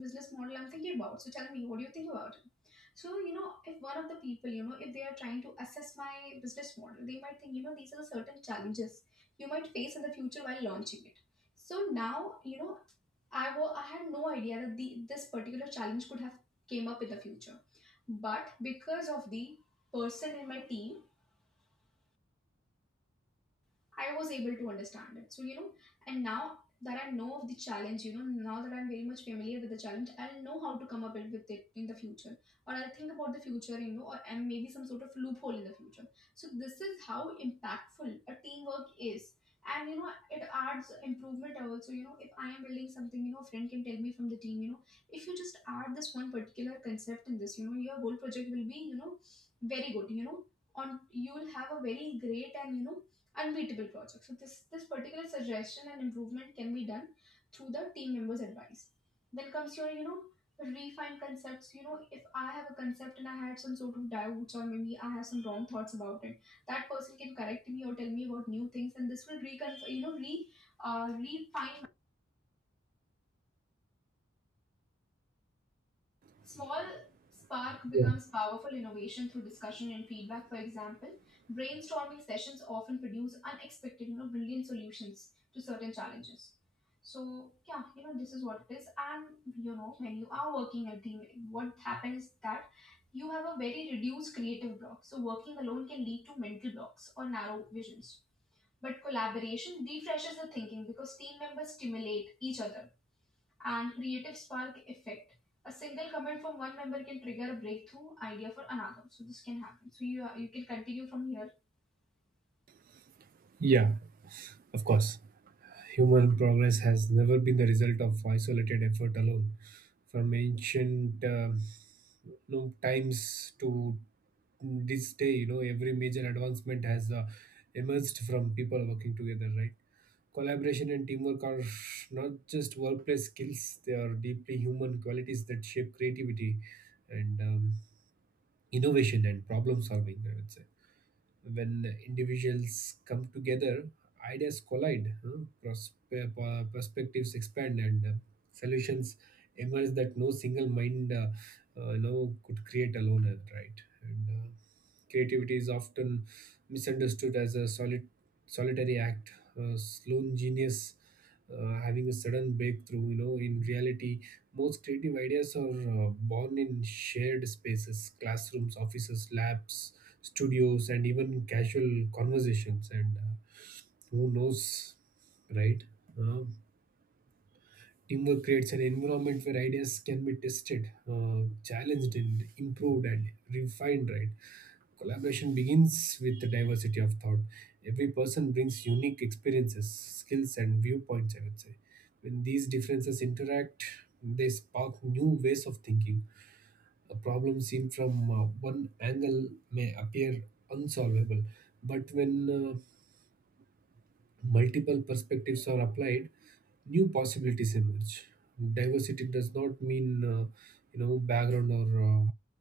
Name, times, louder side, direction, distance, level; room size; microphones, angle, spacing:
voice 1, 0.0-11.1 11.6-12.8 13.3-16.4 16.7-19.6 19.9-21.1 23.9-32.4 32.7-39.3 39.6-50.4 50.7-53.0 53.3-58.8 59.3-60.3 60.6-71.9 76.5-77.1 77.5-85.3 85.5-86.5 87.0-98.2 98.8-102.9 103.6-105.3 105.6-111.5, left 2 dB, 5° left, 1.7 m, -41 dB
voice 2, 113.6-115.2 115.6-119.9 120.1-122.0 122.3-124.0 124.6-129.7 130.3-137.8 138.7-140.6 141.4-143.9 144.2-148.2 148.6-153.7 154.0-154.6 155.1-158.1 158.5-160.9 161.2-173.8 174.1-174.9 175.5-175.9 176.1-176.6 177.7-196.7 197.1-202.8 204.4-206.6 206.9-208.3 208.6-212.3, right 4 dB, 45° right, 0.3 m, -32 dB
7.7 x 2.7 x 5.4 m
head